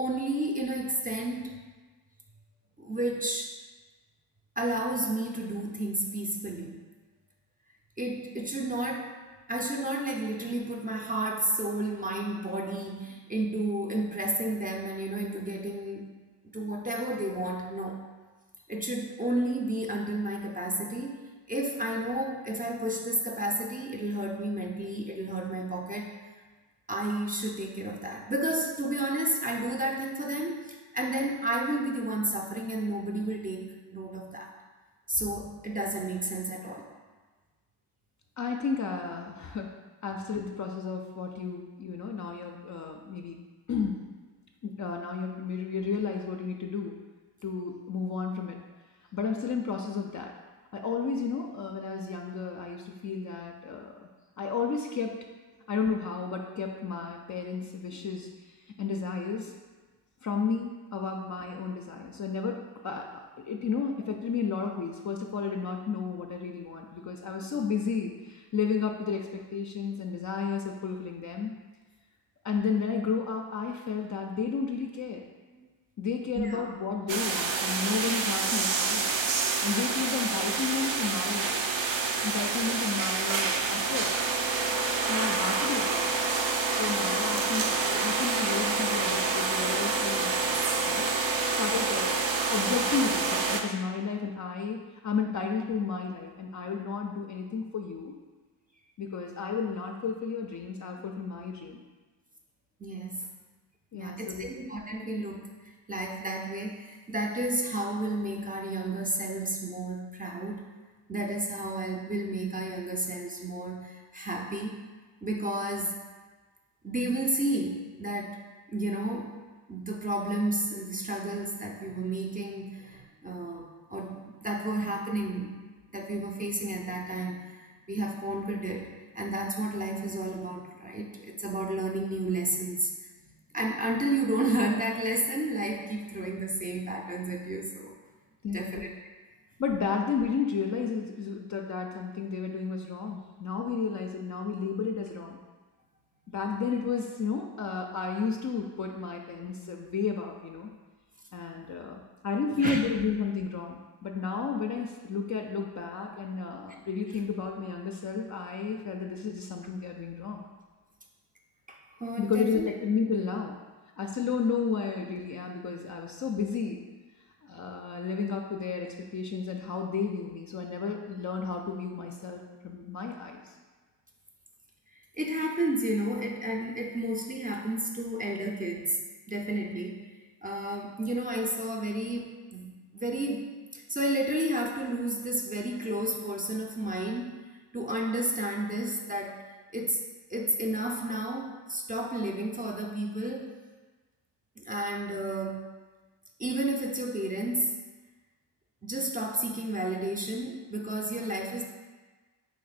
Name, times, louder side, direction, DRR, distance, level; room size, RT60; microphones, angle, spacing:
voice 1, 0.0-1.6 2.8-3.5 4.6-6.8 8.0-9.2 9.5-16.1 16.5-18.0 18.7-21.2 21.5-26.2 26.9-34.5 35.1-36.9 75.5-75.7 76.4-76.6 102.8-103.3 103.9-105.5 105.9-110.7 111.1-114.8 115.2-116.0 116.8-118.4 118.7-119.4 119.7-125.6 125.9-132.9 133.5-137.9 138.5-138.9 152.6-152.8 161.7-162.7 175.2-179.0 179.3-180.0 180.4-187.4 187.7-189.5 189.7-190.0 190.3-193.5 194.6-195.7 196.4-197.9 198.8-201.6, right 1 dB, 20° right, 1 dB, 0.5 m, -32 dB
voice 2, 38.4-39.7 40.0-43.4 43.7-44.0 44.6-47.0 47.4-48.6 49.1-50.3 50.7-54.1 54.4-55.2 55.7-59.5 60.2-63.1 63.4-71.5 72.4-75.2 76.0-79.2 79.6-81.7 82.2-84.1 85.1-86.1 86.7-91.1 91.6-92.2 92.5-94.8 95.0-98.2 99.0-101.8 103.9-104.5 138.4-138.8 139.6-145.4 146.3-150.7 151.3-160.4 162.2-163.6 164.0-166.8 167.4-173.5, left 6 dB, 40° left, 2 dB, 0.4 m, -32 dB
sound 1, 77.1-93.6, right 4 dB, 65° right, 0.6 m, -28 dB
3.1 x 2.6 x 4.1 m, 1.3 s
supercardioid pair, 40°, 50 cm